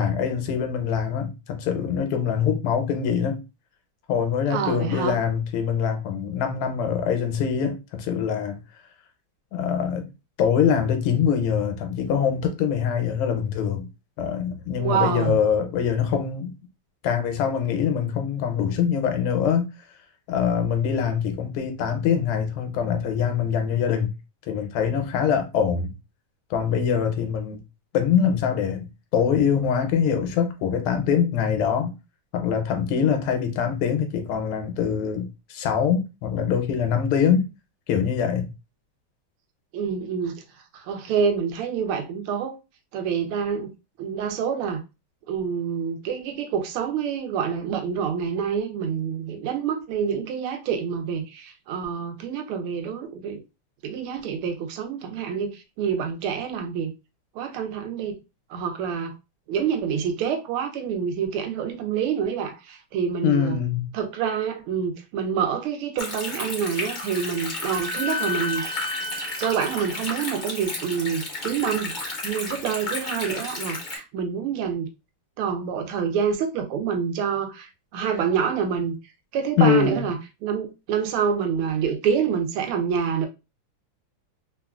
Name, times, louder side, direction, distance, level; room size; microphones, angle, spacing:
voice 1, 0.0-3.4 4.1-8.6 9.5-10.1 10.4-13.9 14.2-16.5 17.0-19.7 20.3-24.1 24.5-25.9 26.5-27.6 27.9-31.9 32.3-37.5 37.9-38.5 63.2-63.9 79.6-80.1, left 7 dB, 80° left, 1.5 m, -24 dB
voice 2, 4.5-5.2 14.8-15.4 39.7-40.4 40.7-42.6 42.9-43.7 44.0-44.8 45.3-53.4 53.8-56.9 57.3-58.2 58.5-59.1 59.5-63.6 63.9-68.6 69.4-71.9 72.2-74.9 75.4-78.9 79.3-83.3, right 7 dB, 85° right, 1.6 m, -27 dB
Stream, 66.0-74.0, left 2 dB, 60° left, 0.5 m, -33 dB
Wind instrument woodwind instrument, 66.7-71.1, left 2 dB, 55° right, 0.8 m, -34 dB
3.6 x 2.3 x 2.3 m
omnidirectional pair, 2.3 m